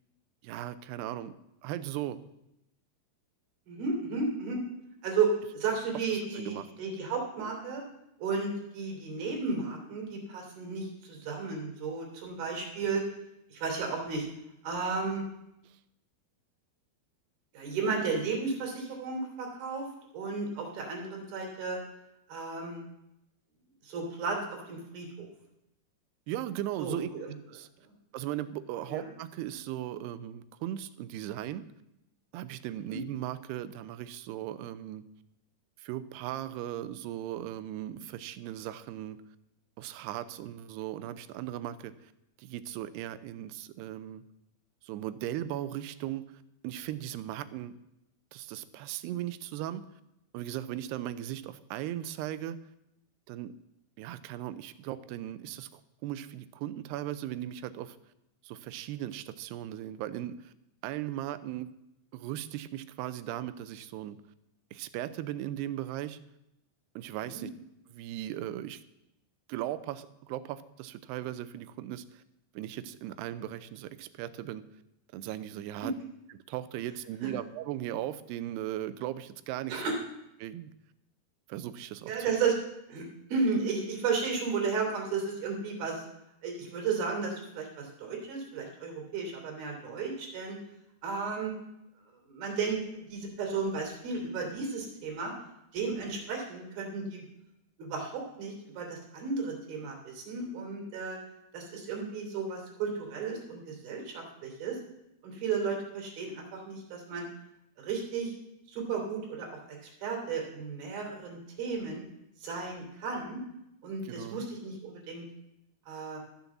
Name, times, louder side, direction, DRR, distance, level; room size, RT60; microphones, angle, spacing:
voice 1, 0.4-1.3 1.6-2.2 6.3-6.7 15.7-15.8 26.3-27.1 27.5-27.7 28.1-31.6 32.3-35.0 35.8-39.2 39.8-42.1 42.4-44.2 44.8-47.7 48.3-49.8 50.3-52.6 53.3-53.5 54.0-58.0 58.4-60.5 60.8-61.7 62.1-64.2 64.7-66.2 67.0-67.5 67.9-68.8 69.5-72.2 72.5-74.6 75.1-75.9 76.3-79.8 80.4-80.7 81.5-82.2 114.0-114.4, right 13 dB, 85° right, 13 dB, 2.8 m, -37 dB
voice 2, 3.7-4.6 5.0-7.8 8.2-13.0 13.5-14.3 14.6-15.2 17.5-19.9 20.1-21.8 22.3-22.8 23.8-25.3 26.8-27.3 28.9-29.0 32.9-33.0 67.3-67.4 77.2-77.3 79.7-79.9 82.0-82.6 82.9-86.0 86.4-90.6 91.0-91.5 92.3-95.3 95.7-97.2 97.8-101.2 101.5-104.8 105.2-107.3 107.8-108.3 108.7-112.0 112.4-113.4 113.8-115.2 115.9-116.2, right 4 dB, 70° right, 1 dB, 4.8 m, -33 dB
13.0 x 7.8 x 7.1 m, 0.85 s
omnidirectional pair, 4.6 m